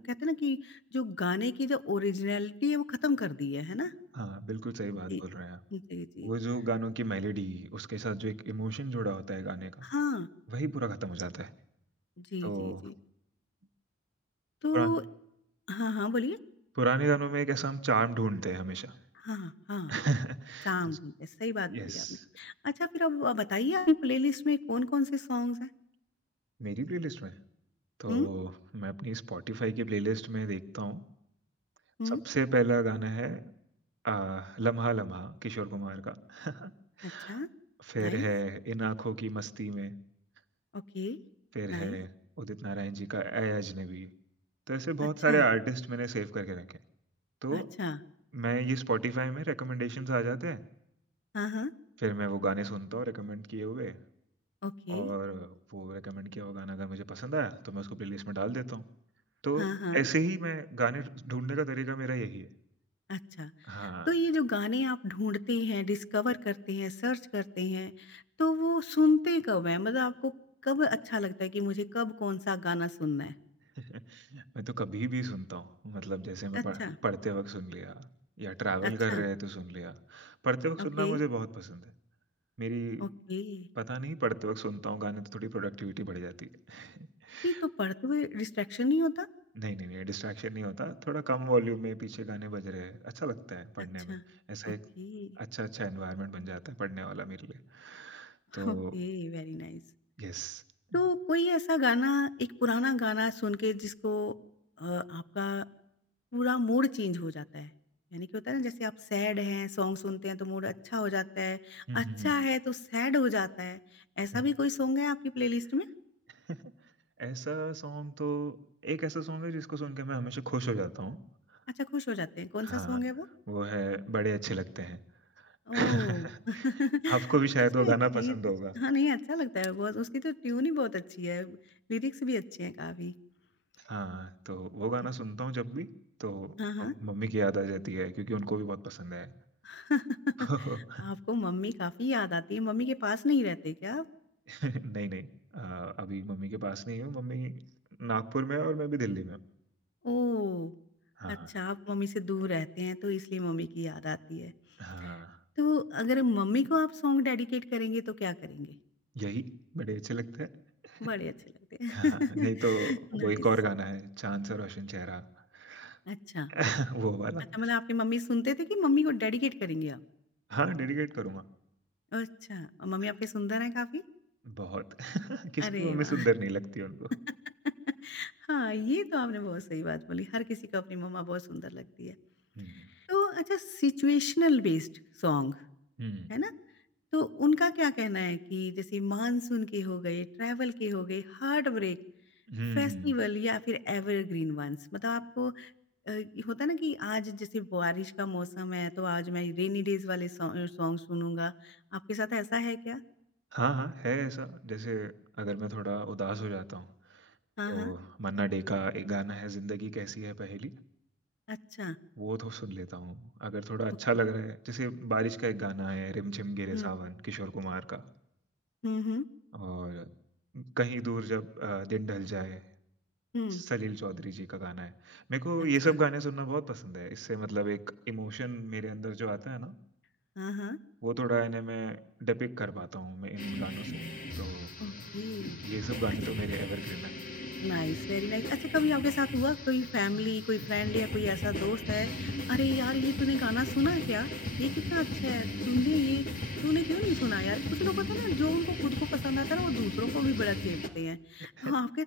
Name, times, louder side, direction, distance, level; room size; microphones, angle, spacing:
voice 1, 0.0-3.9 5.1-5.2 5.7-6.3 9.9-10.3 12.2-12.9 14.6-15.0 15.7-16.4 19.2-19.9 20.6-21.1 21.4-25.7 28.1-28.3 32.0-32.2 37.0-37.5 38.0-38.2 40.7-41.2 41.7-42.0 45.3-45.4 47.5-48.0 51.3-51.7 54.6-55.1 59.6-60.1 63.1-63.5 63.8-70.3 70.6-73.3 76.5-77.0 78.8-79.2 80.8-81.2 83.0-83.7 87.4-89.3 93.8-94.2 94.7-95.4 98.5-99.8 100.9-104.3 104.8-105.6 106.3-107.7 108.1-113.8 114.2-115.9 121.8-123.3 125.7-127.2 127.8-128.4 128.8-131.6 131.9-133.1 136.6-136.9 139.6-140.5 141.0-144.1 150.0-150.7 151.3-154.5 155.0-155.2 155.6-158.7 161.0-161.3 161.8-163.5 166.1-166.5 167.5-170.0 172.1-174.0 175.6-176.3 177.3-177.4 177.6-177.7 178.0-182.2 183.1-184.9 185.2-185.5 186.3-186.5 187.1-192.0 192.8-195.7 196.1-201.5 201.9-203.0 207.6-207.9 211.5-212.0 216.7-216.9 218.8-219.2 223.3-223.6 225.9-226.0 230.4-230.8 234.8-235.6 237.6-244.3 244.6-246.2 246.6-252.0, left 3 dB, 65° left, 0.8 m, -31 dB
voice 2, 4.1-5.6 6.2-9.8 10.5-11.5 12.4-12.8 14.7-14.9 16.8-19.0 19.9-20.7 21.7-22.2 26.6-27.3 28.0-31.0 32.0-33.5 34.0-36.7 37.0-37.4 37.8-39.9 41.5-42.1 42.4-44.1 44.7-46.7 47.4-47.7 48.3-50.6 52.0-54.0 54.9-58.8 59.4-59.7 59.9-62.5 63.7-64.1 73.9-78.1 78.4-81.9 82.6-83.0 83.8-87.6 89.6-94.2 94.5-94.8 95.4-98.9 100.2-100.6 111.9-112.3 114.3-114.4 116.5-116.6 117.2-118.6 118.8-121.2 122.6-123.0 123.5-125.0 125.4-126.7 127.1-128.7 133.8-135.9 136.2-139.3 140.4-141.1 144.5-147.6 148.0-149.4 151.2-151.5 154.8-155.4 159.1-159.5 159.7-160.5 160.8-161.1 161.9-165.2 165.5-166.0 166.5-167.5 170.5-171.4 174.5-177.1 182.6-182.9 186.0-186.3 192.5-193.1 203.5-206.9 207.1-207.3 207.7-210.7 212.2-218.0 219.5-220.1 220.5-222.6 223.5-229.8 231.0-234.1 234.4-234.7 235.6-237.1 251.6-251.7, right 3 dB, 75° right, 1.0 m, -33 dB
sound 1, 233.4-250.9, left 1 dB, 50° left, 2.4 m, -37 dB
24.0 x 16.5 x 9.6 m
head